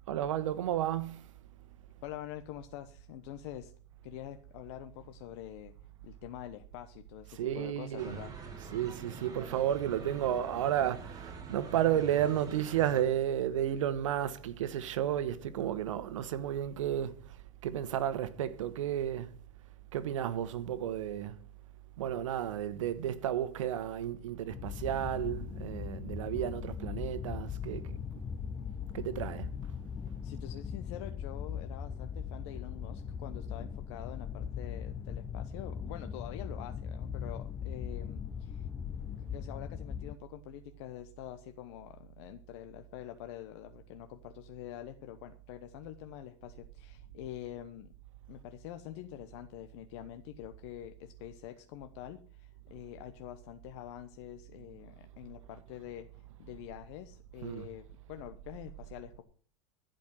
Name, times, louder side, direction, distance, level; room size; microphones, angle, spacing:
voice 1, 0.1-1.3 7.3-8.2 8.5-19.3 19.9-21.4 22.0-28.0 28.9-29.5 57.4-57.7, right 11 dB, 85° right, 1.1 m, -32 dB
voice 2, 2.0-3.7 4.0-5.7 6.0-8.3 30.2-38.7 39.2-47.9 48.3-56.1 56.4-59.2, left 13 dB, 65° left, 1.1 m, -46 dB
sound 1, 8.0-13.0, right 3 dB, 25° right, 3.3 m, -46 dB
sound 2, 24.5-40.1, left 7 dB, 15° left, 0.4 m, -39 dB
15.0 x 5.3 x 7.6 m
supercardioid pair, 125°, 16 cm